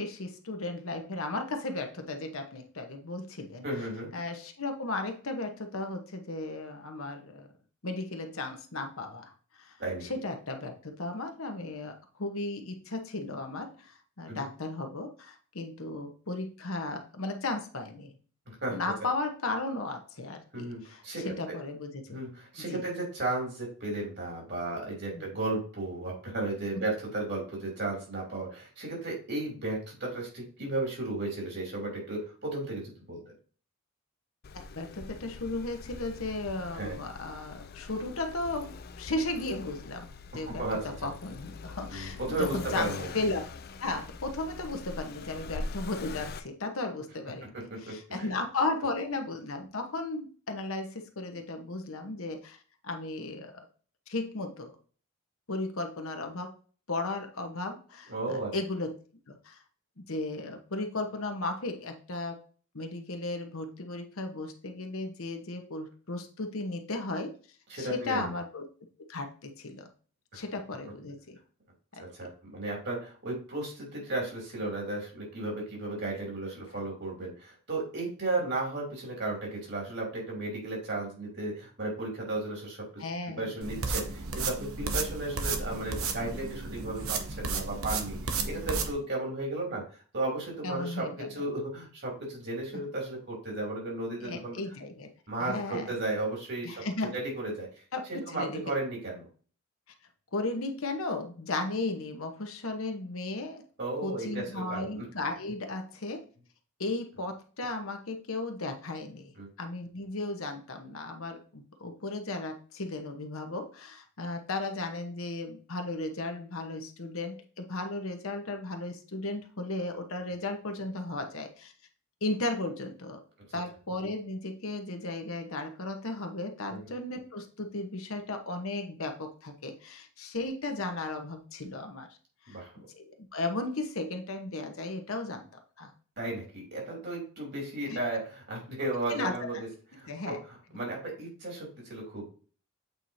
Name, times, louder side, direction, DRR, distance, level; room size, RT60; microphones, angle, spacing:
voice 1, 0.0-3.6 4.1-7.5 7.8-9.3 9.6-9.8 10.0-18.1 18.7-22.2 22.7-22.8 25.1-25.3 34.7-43.4 43.8-47.5 47.8-52.6 52.8-53.7 54.1-54.8 55.5-56.5 56.9-58.9 59.3-59.6 60.0-62.4 62.7-67.3 67.7-68.6 69.1-69.9 70.3-71.4 71.9-72.0 83.0-83.5 90.6-91.3 92.7-92.8 94.2-95.1 95.4-95.9 96.6-97.1 97.9-98.6 100.3-103.6 104.0-106.2 106.8-109.3 109.6-121.7 122.2-123.2 123.5-132.1 132.5-132.6 132.9-135.5 135.8-135.9 137.9-138.0 139.1-139.3 140.1-140.4, left 2 dB, 70° left, 5 dB, 1.0 m, -35 dB
voice 2, 3.6-4.1 9.8-10.0 14.3-14.5 18.5-18.8 20.5-21.5 22.1-33.2 36.7-37.0 40.3-40.9 41.9-43.1 47.5-48.3 58.1-58.5 67.7-68.3 70.3-70.4 72.0-83.0 83.4-94.6 95.3-96.8 97.1-97.7 98.1-99.2 103.8-105.1 109.4-109.5 126.7-126.8 132.5-132.7 136.2-139.6 140.0-140.4 140.7-142.3, right 2 dB, 50° right, -1 dB, 2.8 m, -34 dB
Accelerating revving vroom, 34.4-46.4, left 3 dB, 45° left, 0.4 m, -43 dB
sound 1, 83.6-88.9, right 4 dB, 70° right, 0.9 m, -33 dB
8.1 x 4.5 x 2.7 m, 0.40 s
head